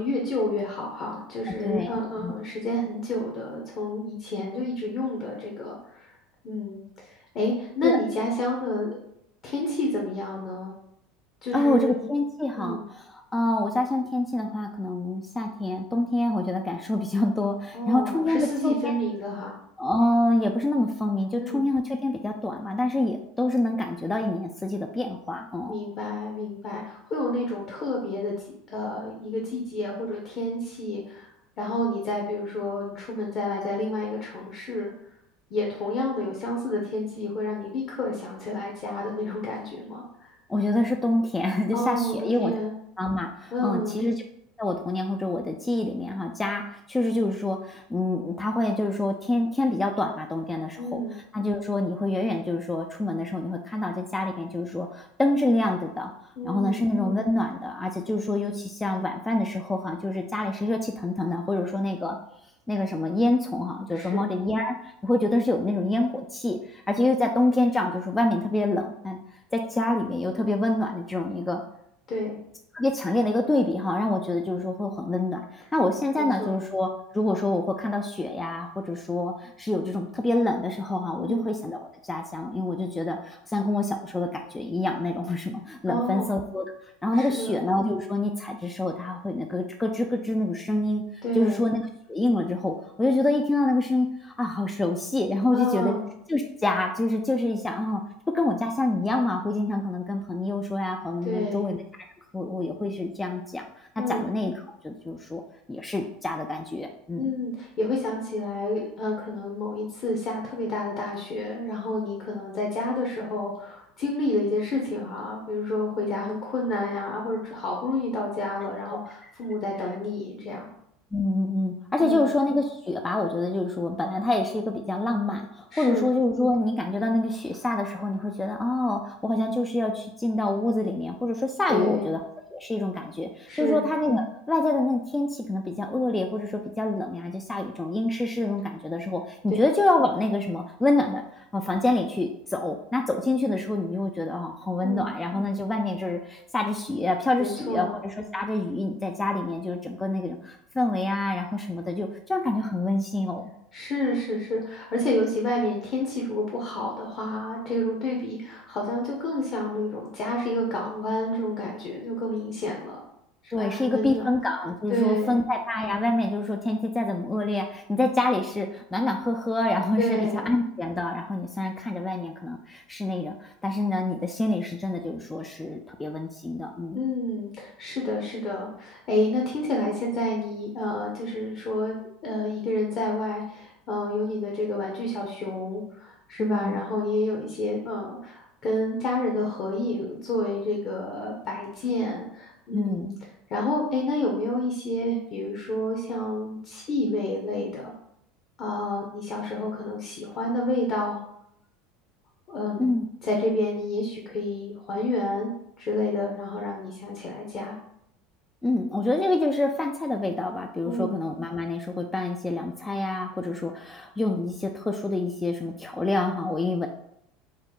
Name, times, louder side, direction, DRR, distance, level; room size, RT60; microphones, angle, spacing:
voice 1, 0.0-6.1 6.4-9.0 9.4-10.7 11.4-12.0 12.5-12.8 17.7-19.6 21.4-21.6 25.7-28.3 28.7-31.3 31.6-34.9 35.5-40.3 41.7-42.7 43.5-44.0 50.8-51.2 56.4-56.8 63.9-64.3 72.1-72.4 76.2-76.5 81.2-81.4 85.9-86.3 87.1-87.6 91.2-91.6 95.5-96.0 101.2-101.7 104.0-104.2 107.2-120.7 122.0-122.3 125.7-126.1 131.7-132.1 133.5-133.8 144.8-145.1 147.4-148.0 153.7-163.0 163.4-164.2 164.9-165.4 170.0-170.5 176.9-182.0 182.2-193.1 193.5-197.9 198.6-201.2 202.5-202.9 203.2-205.5 205.8-207.7 210.8-211.2, left 1 dB, 45° left, -1 dB, 0.9 m, -29 dB
voice 2, 1.4-2.3 7.8-8.0 11.5-18.9 19.8-25.8 40.5-42.5 43.0-44.2 44.6-51.0 51.3-56.1 56.4-62.2 62.7-69.2 69.5-71.6 72.7-86.6 87.0-91.8 92.1-96.0 96.3-98.0 98.3-101.8 102.3-103.6 104.0-104.5 104.8-105.4 105.7-107.3 118.9-119.0 121.1-132.2 132.5-153.4 163.5-177.0 186.4-186.8 192.7-193.2 202.8-203.1 208.6-216.9, left 2 dB, 15° left, 3 dB, 0.4 m, -27 dB
4.5 x 2.1 x 3.8 m, 0.76 s
hypercardioid pair, 85°, 0 cm